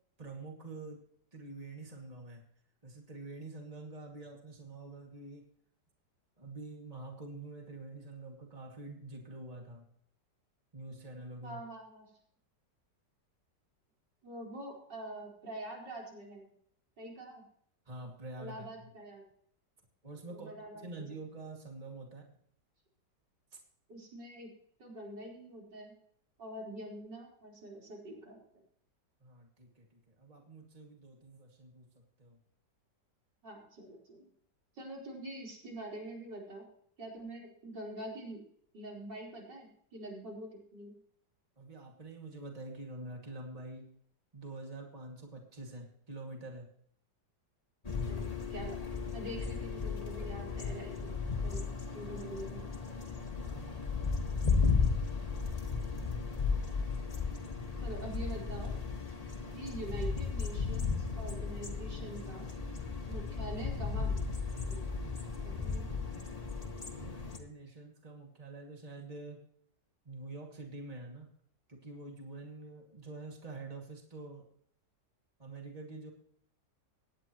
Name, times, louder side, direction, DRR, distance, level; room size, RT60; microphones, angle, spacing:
voice 1, 0.2-1.0 1.3-2.4 2.8-5.5 6.4-9.9 10.7-11.6 17.9-18.7 20.0-22.4 29.2-31.9 32.2-32.4 41.6-43.9 44.3-46.7 53.4-53.7 66.9-69.4 70.0-71.3 71.7-74.5 75.4-76.1, right 2 dB, 20° right, 1 dB, 2.4 m, -46 dB
voice 2, 11.4-12.1 14.2-16.5 17.0-17.4 18.4-19.2 20.3-20.9 23.9-24.5 24.8-25.9 26.4-28.4 33.4-34.3 34.8-36.7 37.0-38.4 38.7-41.0 48.1-48.8 49.1-51.7 51.9-52.7 57.8-58.7 59.5-62.5 63.1-64.3 64.7-64.9 65.4-66.1, right 1 dB, 80° right, -2 dB, 5.2 m, -45 dB
sound 1, 47.8-67.4, left 4 dB, 20° left, 1.8 m, -35 dB
18.0 x 10.0 x 3.1 m, 0.62 s
omnidirectional pair, 1.9 m